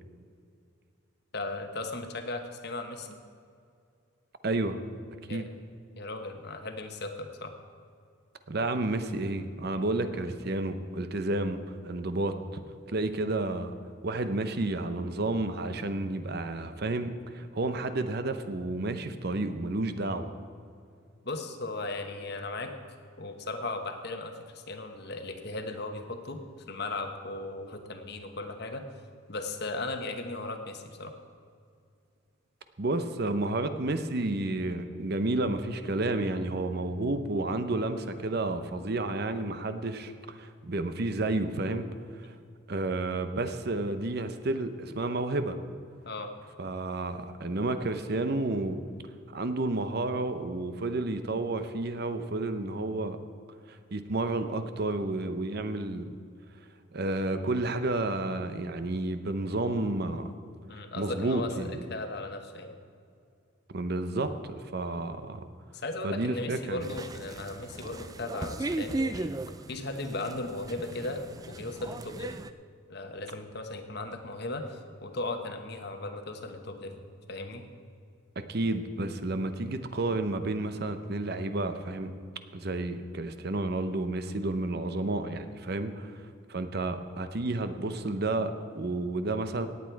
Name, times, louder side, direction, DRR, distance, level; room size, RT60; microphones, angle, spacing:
voice 1, 1.3-3.2 5.3-5.5 6.0-7.5 21.2-22.7 23.2-26.4 26.7-28.8 29.3-31.1 46.0-46.3 60.7-62.8 65.7-69.3 69.7-71.2 71.5-72.4 72.9-77.6, left 2 dB, 50° left, 6 dB, 1.2 m, -37 dB
voice 2, 4.4-4.8 5.3-5.5 8.5-12.6 12.9-13.7 14.0-20.3 32.8-41.9 42.2-42.3 42.7-45.6 46.6-48.8 49.3-53.2 53.7-56.1 56.9-60.3 60.7-61.8 63.7-65.4 66.0-66.8 78.4-82.1 82.5-89.7, right 2 dB, 50° right, 9 dB, 0.7 m, -31 dB
sound 1, 66.8-72.5, right 2 dB, 15° right, 0.3 m, -37 dB
17.5 x 8.5 x 4.6 m, 2.3 s
head